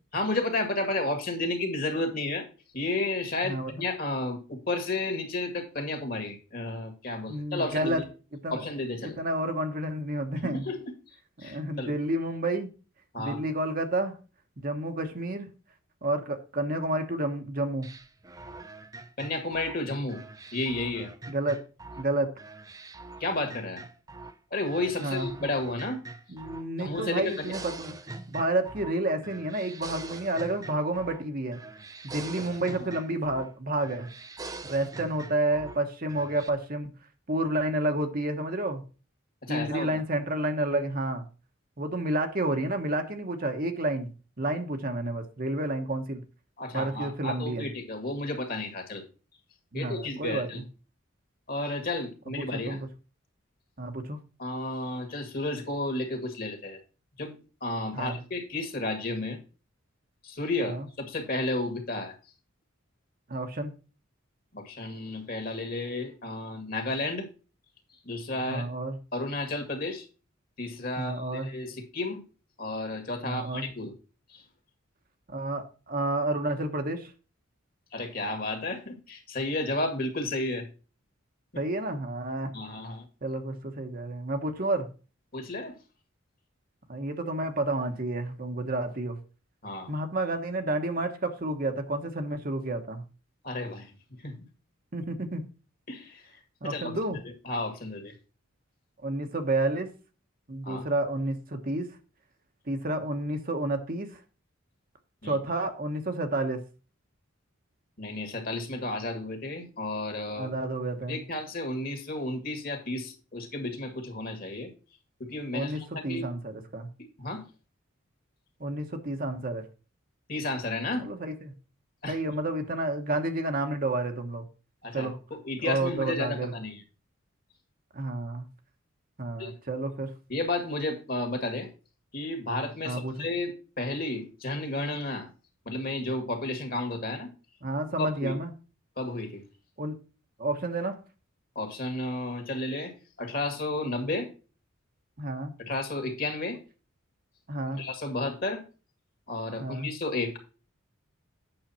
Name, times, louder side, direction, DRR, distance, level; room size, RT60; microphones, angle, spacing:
voice 1, 0.1-2.5 2.7-8.0 8.5-9.2 10.4-10.8 11.4-11.9 13.1-13.4 19.2-20.2 20.5-21.1 23.2-23.8 24.5-26.0 26.8-27.5 32.4-32.9 39.4-40.0 46.6-49.0 49.7-50.6 51.5-52.8 54.4-56.8 57.2-59.4 60.2-62.2 64.5-67.3 68.1-68.6 69.1-70.1 70.6-72.2 72.6-73.9 74.3-74.4 77.9-80.7 81.5-81.6 82.5-83.0 85.3-85.7 89.6-89.9 93.4-93.9 94.2-94.4 95.9-98.1 100.6-100.9 105.2-105.4 108.0-110.5 111.1-114.7 115.2-116.3 117.0-117.4 120.3-121.1 122.0-122.2 124.8-126.8 129.4-129.5 130.3-131.7 132.1-135.3 135.7-137.3 138.0-138.4 139.0-139.4 141.6-142.9 143.2-144.3 145.6-146.6 147.7-148.6 149.3-150.3, left 2 dB, 45° left, 6 dB, 1.9 m, -32 dB
voice 2, 7.3-8.0 8.4-8.6 9.0-10.6 11.4-12.7 13.2-14.2 14.6-15.5 16.0-17.9 21.3-21.6 22.0-22.3 25.0-25.3 26.3-27.9 28.3-31.6 32.0-34.1 34.7-36.9 37.3-38.8 39.5-41.3 41.8-44.1 44.4-46.2 46.7-47.6 49.7-50.6 52.4-52.9 53.8-54.2 57.9-58.2 60.6-60.9 63.3-63.7 68.4-69.0 71.0-71.5 73.2-73.7 75.3-77.1 81.6-82.5 83.2-84.9 86.9-89.2 89.9-93.0 94.9-95.5 96.6-97.2 99.0-99.9 100.5-101.9 102.7-104.2 105.2-106.6 110.3-111.2 115.5-116.9 118.6-119.6 121.0-121.5 122.1-124.5 124.9-125.2 125.6-126.5 127.9-128.4 129.2-130.1 132.8-133.1 137.6-138.5 139.8-140.0 140.4-141.0 145.2-145.5 147.5-147.8 149.6-149.9, right 1 dB, 40° right, 5 dB, 1.1 m, -30 dB
sound 1, 17.8-22.1 22.4-24.4 24.7-26.7 26.9-29.0 29.2-31.3 31.5-33.5 33.8-35.8 36.1-36.5, right 3 dB, 15° right, 0.6 m, -44 dB
8.8 x 6.7 x 4.2 m, 0.34 s
head